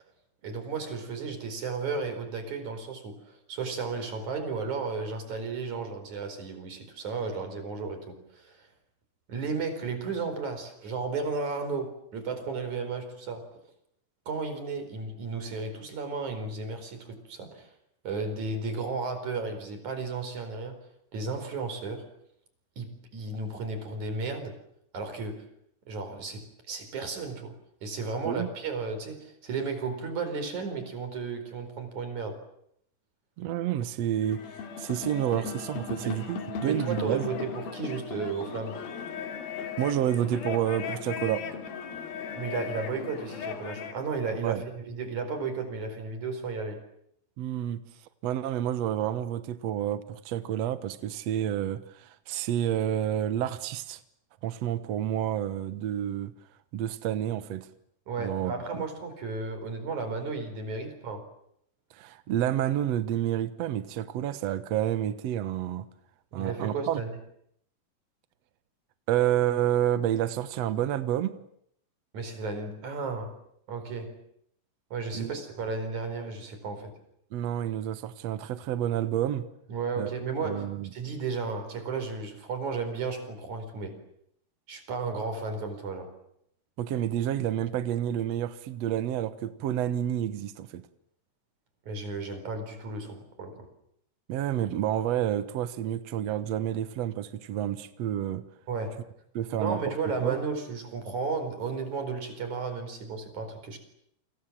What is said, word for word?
Et donc moi, ce que je faisais, j'étais serveur et hôte d'accueil dans le sens où soit je servais le champagne ou alors euh, j'installais les gens, je leur disais asseyez-vous ici, tout ça, je leur disais bonjour et tout. Les mecs les plus en place, genre Bernard Arnault, le patron d'L V M H, tout ça, quand ils venaient, ils, ils nous serraient tous la main, ils nous disaient merci, truc, tout ça. Euh, des, des grands rappeurs, ils faisaient pas les anciens ni rien. Les influenceurs, ils, ils nous prenaient pour des merdes, alors que, genre, c'est c'est personne, tu vois. Et c'est vraiment la Oui. pire, euh, tu sais, c'est les mecs au plus bas de l'échelle, mais qui vont te, qui vont te prendre pour une merde. Ouais, non, mais c'est c'est c'est une horreur, c'est ça en fait. C'est du coup, tu te Mais donnes toi, du t'aurais rêve. voté pour qui juste euh, aux flammes? Moi, j'aurais voté pour, euh, pour Tiakola. Mais il a, il a boycott aussi, Chapeau. Ah non, il a, il a fait Ouais. une vidéo, il a pas boycott, mais il a fait une vidéo sans y aller. Hmm. Ouais, non, mais moi, j'aurais vraiment voté pour, euh, pour Tiakola parce que c'est euh, c'est euh, l'artiste, franchement, pour moi, euh, de, de cette année, en fait. Ouais, bah Genre, après, moi je trouve que honnêtement, la Mano, il démérite pas, hein. la Mano ne démérite pas, mais Tiakola, ça a quand même été un, Il a un, fait un quoi cette pas. année? Euh, bah, il a sorti un bon album. Mais c'est l'année. Ah, ok. Ouais, je sais pas si c'était pas l'année dernière, je sais pas en fait. Non, il nous a sorti un très très bon album. Ouais, Euh, ok. Mais moi, euh, je t'ai dit déjà, hein, Tiakola, je, je- franchement, j'aime bien, je comprends et tout, mais je suis pas un grand fan comme toi, là. ok, mais déjà, il a même pas gagné le meilleur feat de l'année alors que Ponanini existe en fait. Mais je j'aime pas du tout le son, pour le coup. Mais ouais, mais bah, en vrai, euh, toi, c'est mieux que tu regardes jamais les flammes parce que tu vas un petit peu, euh, Ouais. tu vas un petit peu faire Non, mais tu vois, n'importe la quoi. Mano, je, je comprends. Honnêtement, Dolce Camara, même si, bon, c'est pas un truc que je kiffe.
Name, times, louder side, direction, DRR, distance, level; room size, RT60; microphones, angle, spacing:
voice 1, 0.4-8.7 9.3-13.4 14.3-17.7 18.0-20.8 21.1-22.1 22.8-24.5 24.9-25.5 25.9-27.5 27.8-32.4 35.4-35.5 36.0-36.2 36.6-38.8 42.3-46.8 58.1-61.2 66.4-67.1 72.1-73.4 73.7-74.2 74.9-77.0 79.7-80.7 80.9-84.0 84.7-86.1 91.9-93.7 98.7-99.0 99.5-103.8, right 4 dB, 45° right, 7 dB, 5.7 m, -34 dB
voice 2, 33.4-37.3 39.8-41.4 44.4-44.6 47.4-47.8 48.2-54.0 54.4-56.3 56.7-57.7 58.2-58.8 61.9-65.9 66.3-67.0 69.1-71.3 75.1-75.3 77.3-79.4 80.0-80.1 80.4-80.9 86.8-90.8 94.3-98.4 99.3-99.8 100.2-100.4, right 11 dB, 75° right, 12 dB, 1.5 m, -29 dB
sound 1, 34.1-44.0, left 6 dB, 65° left, 4.2 m, -37 dB
29.0 x 26.5 x 7.5 m, 0.73 s
omnidirectional pair, 4.8 m